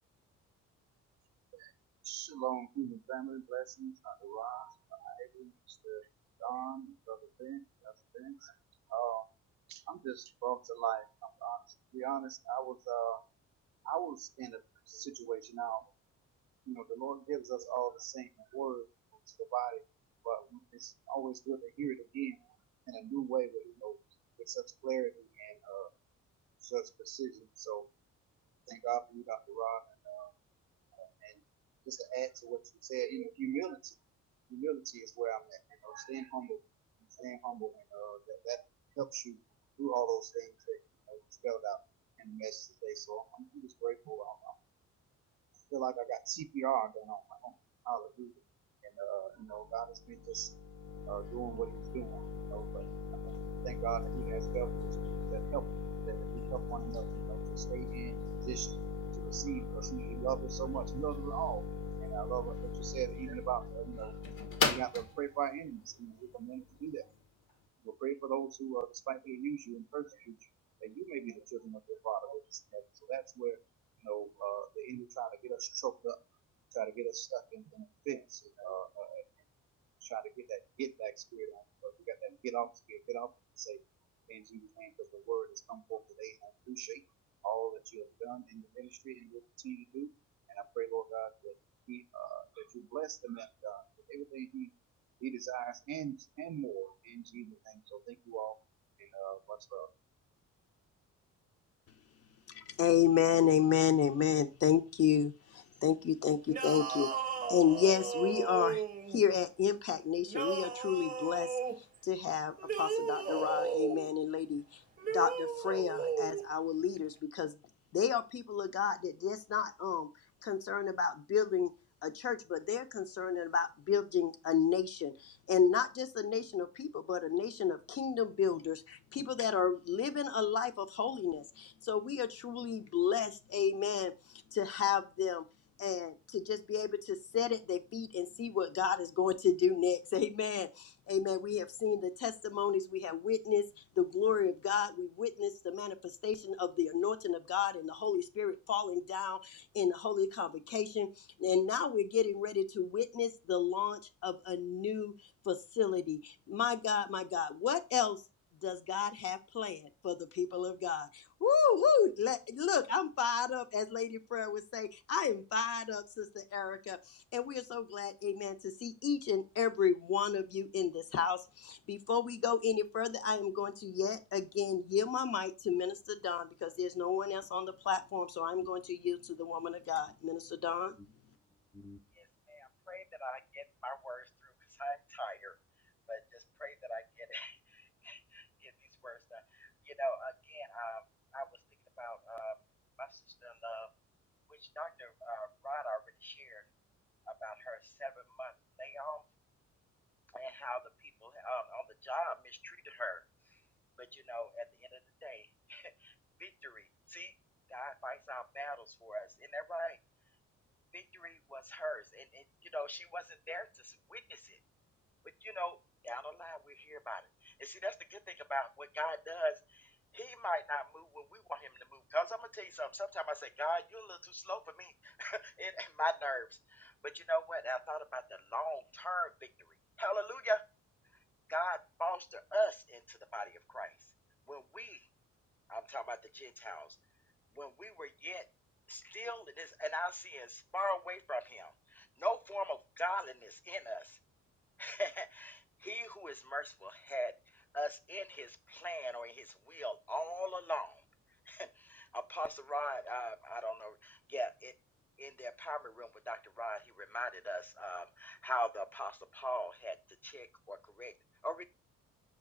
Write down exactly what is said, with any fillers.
Shalom, kingdom family, blessings, Adoram, Abel, Mister Don, Brother Ben, Brother Vince. Uh, I'm just brought to life. I'm honest. To be honest, I was uh, I was in a situation now. You know, the Lord gives us all the same word to the body, but it's always good to hear it again in a new way, with, you know, with such clarity and uh, such precision. So, thank God for you, Doctor Rod, and uh, and just to add to what you said, you know, humility. Humility is where I'm at. You know, staying humble, staying humble, and uh, that that helps you through all those things that, you know, spelled out in the message today. So I'm, I'm just grateful. I'm, I'm, I feel like I got C P R going on my own. Hallelujah. And uh, you know, God has been just uh, doing what He's doing. You know, but uh, thank God that He has helped us, that help, that we help one another, you know, to stay in position to receive, because He loves us so much. He loves us all. And I love what you said, even about, uh, you know, we have to pray for our enemies. You know, we're commanded to do that. We'll pray for those who uh, despitefully use you and persecute you, that you may be the children of your Father which is in heaven. So that's where, you know, uh, the enemy try to get us choked up, try to get us stuck in, in a fix, and uh, uh, try to get that get back spirit on. But we got that get off spirit, get off and say, in Jesus' name, because the word has come forth today, and I appreciate all that you have done in the ministry and will continue to do. And I pray, Lord God, that He uh, that you bless the man of God with everything he he desires and and more in Jesus' name. So thank you all, and uh, much love. Amen, amen, amen. Thank you. Thank you, thank you, thank you. And yes, we are here at Impact Nation. We are truly blessed to have Apostle Doctor Rod, amen, and Lady Doctor Freya as our leaders, because they are people of God that just not um concerned about building a church, but they're concerned about building a nation, and not just a nation of people, but a nation of kingdom builders, people that are living a life of holiness. So we are truly blessed, amen, to have them and to just be able to sit at their feet and see what God is going to do next. Amen. Amen. We have seen the testimonies. We have witnessed the glory of God. We witnessed the manifestation of the anointing of God and the Holy Spirit falling down in the Holy Convocation. And now we're getting ready to witness the launch of a new facility. My God, my God, what else does God have planned for the people of God? Woo, woo. Let, look, I'm fired up, as Lady Freya would say. I am fired up, Sister Erica. And we are so glad, amen, to see each and every one of you in this house. Before we go any further, I am going to yet again yield my mic to Minister Dawn, because there's no one else on the platform. So I'm going to yield to the woman of God. Minister Dawn. Yes, ma'am. Pray that I get my words through, because I'm tired. But just pray that I get it. Get these words done. You know, again, um, I was thinking about um, my sister in love, which Doctor Uh, Rod already shared about her seven-month layoff and how the people um, on the job mistreated her. But, you know, at the end of the day, victory. See, God fights our battles for us. Isn't that right? Victory was hers. And, and, you know, she wasn't there to witness it. But, you know, down the line, we'll hear about it. And see, that's the good thing about what God does. He might not move when we want him to move. Because I'm going to tell you something. Sometimes I say, God, you're a little too slow for me and my nerves. But you know what? I thought about the long-term victory. Hallelujah. God fostered us into the body of Christ. When we, I'm talking about the Gentiles, when we were yet still in this, and our sins far away from him, no form of godliness in us, he who is merciful had us in his plan or in his will all along. Apostle Rod, uh, I don't know, yeah, it, in the empowerment room with Doctor Rod, he reminded us um, how the Apostle Paul had to check or correct or re-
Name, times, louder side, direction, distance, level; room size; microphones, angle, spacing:
voice 1, 2.0-6.1 6.4-8.6 8.9-9.3 9.7-11.6 11.9-13.2 13.8-14.6 14.9-15.8 16.7-18.9 19.3-19.8 20.2-22.4 22.9-24.0 24.5-25.9 26.6-27.9 28.7-30.3 31.0-31.4 31.9-33.9 34.5-36.6 37.2-38.6 39.0-39.4 39.8-40.8 41.1-41.8 42.2-44.6 45.7-47.5 47.8-48.3 48.8-50.5 51.1-52.8 53.2-53.3 53.6-54.9 55.3-55.6 56.1-58.8 59.1-61.6 62.1-64.2 64.7-67.1 67.8-70.4 70.8-73.6 74.0-76.2 76.7-79.2 80.0-83.3 83.6-83.8 84.3-87.0 87.4-90.1 90.5-91.5 91.9-94.7 95.2-98.6 99.0-99.9, right 13 dB, 70° right, 0.5 m, -40 dB
sound 1, 49.5-67.1, left 4 dB, 85° left, 1.3 m, -39 dB
voice 2, 102.5-107.1 107.5-108.8 109.1-111.5 111.8-114.8 115.1-117.5 117.9-120.1 120.4-121.7 122.0-135.4 135.8-143.7 144.0-155.1 155.4-158.2 158.6-181.0, left 8 dB, 50° left, 0.6 m, -32 dB
sound 2, 106.5-109.2 110.3-111.8 112.6-114.1 115.0-116.5, right 7 dB, 30° right, 0.7 m, -35 dB
voice 3, 182.5-184.2 184.8-185.5 186.1-187.6 188.0-188.7 189.0-189.4 190.0-191.0 191.3-191.5 192.0-192.5 193.0-193.9 194.8-196.6 197.4-198.1 198.4-198.5 198.8-199.2 200.3-200.8 201.2-203.2 204.1-204.6 205.2-205.4 205.7-206.1 206.4-206.8 207.1-207.3 207.7-210.0 210.9-212.4 212.7-214.6 215.4-215.8 216.0-217.2 217.6-219.5 220.1-226.5 226.8-228.2 228.5-229.3 230.0-230.6 231.5-233.9 234.5-235.0 235.7-236.9 237.6-238.4 238.9-244.2 244.8-247.3 247.7-250.9 251.5-254.7 255.2-259.9 260.2-261.1 261.4-261.6, equal, 5° left, 0.4 m, -40 dB
5.9 x 2.4 x 3.6 m
cardioid pair, 90°, 30 cm